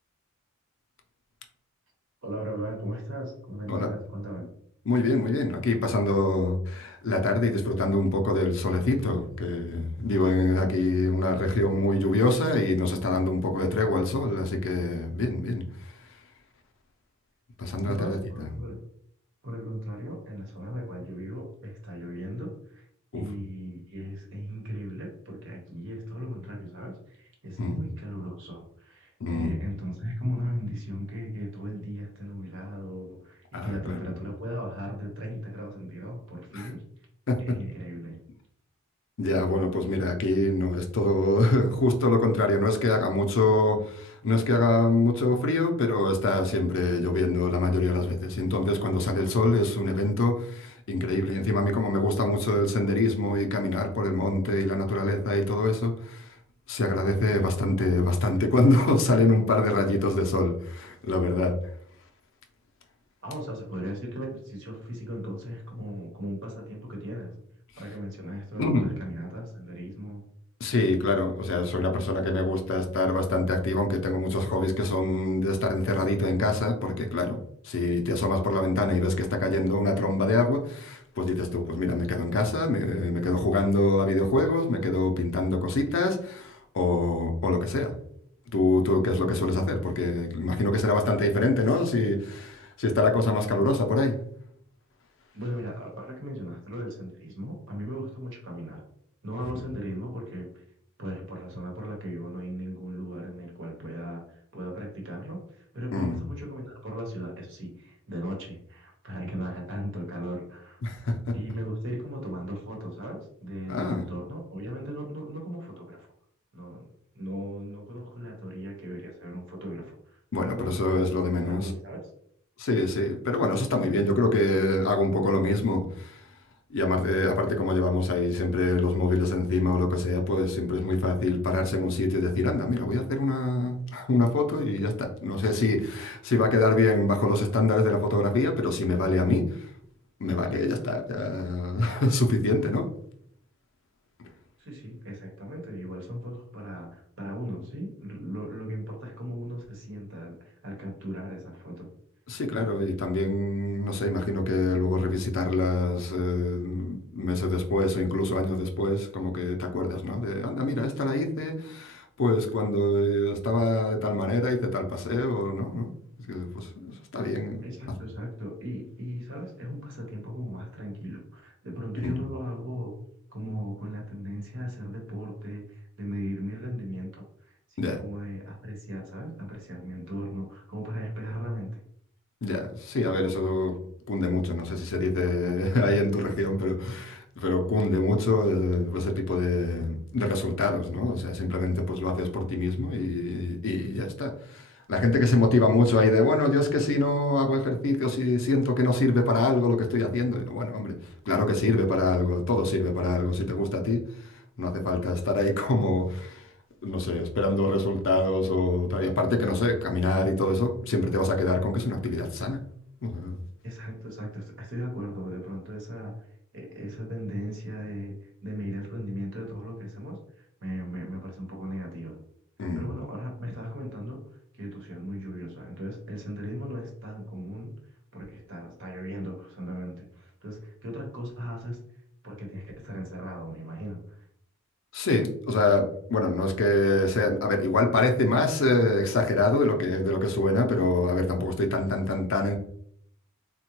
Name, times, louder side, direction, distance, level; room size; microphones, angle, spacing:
voice 1, 2.2-4.4 17.8-18.9 19.4-22.9 23.1-36.8 37.4-38.2 63.2-67.3 67.8-70.2 95.3-98.8 99.2-100.6 101.0-110.8 111.3-116.1 116.5-116.9 117.1-121.0 121.4-122.0 144.6-151.9 167.6-172.9 173.3-181.8 213.6-222.2 222.7-224.2 224.5-227.7 228.1-231.8 232.2-234.3, equal, 65° right, 1.0 m, -37 dB
voice 2, 4.9-15.6 17.6-18.5 23.1-23.2 27.6-27.8 29.2-29.5 33.5-34.1 36.5-36.7 37.3-37.6 39.2-56.3 56.7-61.5 68.6-68.9 70.6-77.4 77.6-87.9 88.5-94.2 105.9-106.2 110.8-111.3 113.7-114.0 120.3-121.7 122.6-126.2 126.7-139.7 140.2-142.9 152.3-165.9 166.3-167.6 172.0-172.2 177.8-178.0 182.4-183.7 184.1-200.9 201.3-204.0 204.6-206.4 206.8-212.6 213.0-213.4 222.6-222.8 234.9-242.6, left 2 dB, 65° left, 0.5 m, -25 dB
3.7 x 2.1 x 2.9 m
head